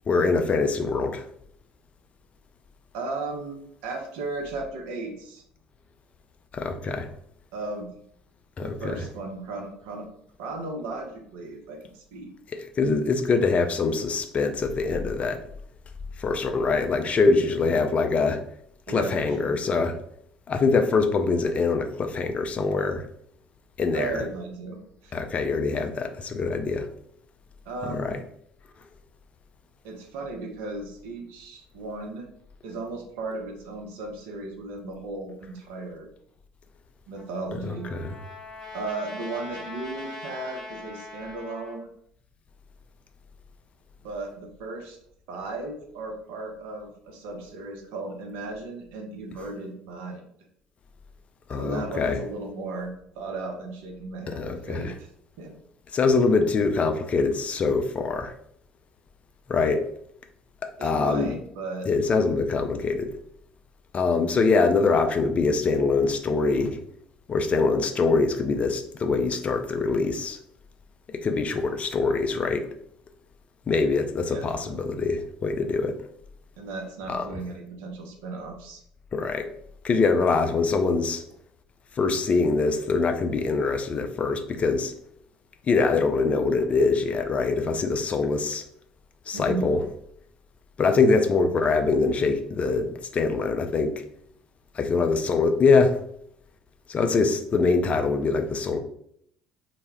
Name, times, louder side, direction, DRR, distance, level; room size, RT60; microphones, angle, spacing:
voice 1, 0.1-1.2 6.5-7.1 8.6-8.9 12.8-15.4 16.2-18.4 18.9-20.0 20.5-23.0 23.8-24.2 25.1-26.9 27.8-28.2 37.7-38.2 51.5-52.2 54.3-54.9 55.9-58.3 59.5-59.9 60.8-61.3 61.9-63.1 63.9-66.8 67.3-70.4 71.1-72.7 73.7-75.9 77.1-77.3 79.1-79.5 79.8-81.2 82.0-84.9 85.7-88.6 89.3-89.8 90.8-93.9 94.8-96.0 96.9-98.8, left 4 dB, 35° left, 6 dB, 0.3 m, -24 dB
voice 2, 2.9-5.4 7.5-7.9 8.6-10.1 10.4-12.3 18.9-19.6 23.9-25.2 25.5-25.6 27.7-28.2 29.8-32.3 32.6-36.1 37.1-37.9 38.7-41.9 44.0-45.0 45.3-50.3 51.5-55.1 55.4-55.5 60.8-61.9 74.3-74.8 76.6-78.8 89.3-89.7, right 3 dB, 65° right, 2 dB, 0.5 m, -35 dB
Trumpet, 37.1-41.8, left 3 dB, 15° left, 0.9 m, -41 dB
2.1 x 2.0 x 3.3 m, 0.69 s
figure-of-eight pair, 55°, 4 cm